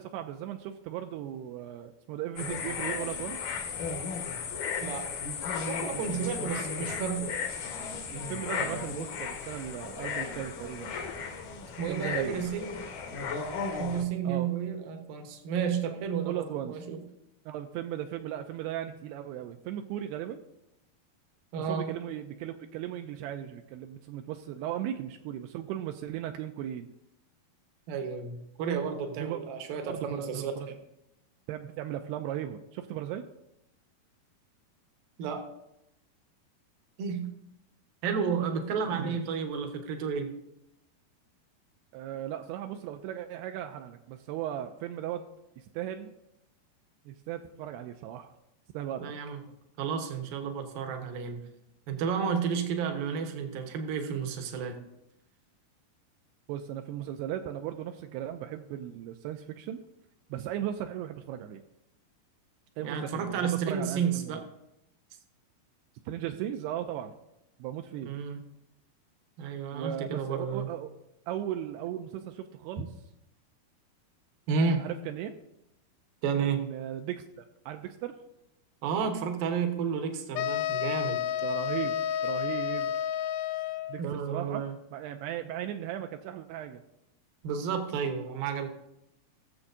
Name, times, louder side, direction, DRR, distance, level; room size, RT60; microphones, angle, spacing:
voice 1, 0.0-3.4 6.5-6.7 8.1-11.0 11.9-12.4 14.2-14.5 16.3-16.8 17.5-20.4 21.7-26.9 29.2-29.4 29.9-30.7 31.5-33.2 39.0-39.2 41.9-45.2 45.6-46.1 47.1-48.3 48.7-49.0 56.5-59.8 60.3-61.6 62.8-64.3 66.1-67.1 67.6-68.1 69.7-70.9 71.3-72.9 74.8-75.3 76.4-78.1 81.4-82.0 82.2-82.9 83.9-84.6 84.9-86.8, right 11 dB, 85° right, 6 dB, 2.6 m, -37 dB
sound 1, 2.4-14.0, left 5 dB, 65° left, 2.3 m, -35 dB
voice 2, 5.7-7.4 11.8-12.9 13.8-17.0 21.5-22.0 27.9-30.8 35.2-35.5 37.0-37.3 38.0-40.3 49.0-49.4 49.8-51.5 51.9-54.8 62.8-64.4 68.1-68.4 69.4-70.7 72.8-72.9 74.5-74.8 76.2-76.7 78.8-81.3 84.0-84.7 87.4-88.7, right 6 dB, 70° right, 5 dB, 2.6 m, -31 dB
sound 2, 80.4-84.0, left 10 dB, 90° left, 2.7 m, -31 dB
21.0 x 7.2 x 2.7 m, 0.84 s
omnidirectional pair, 4.7 m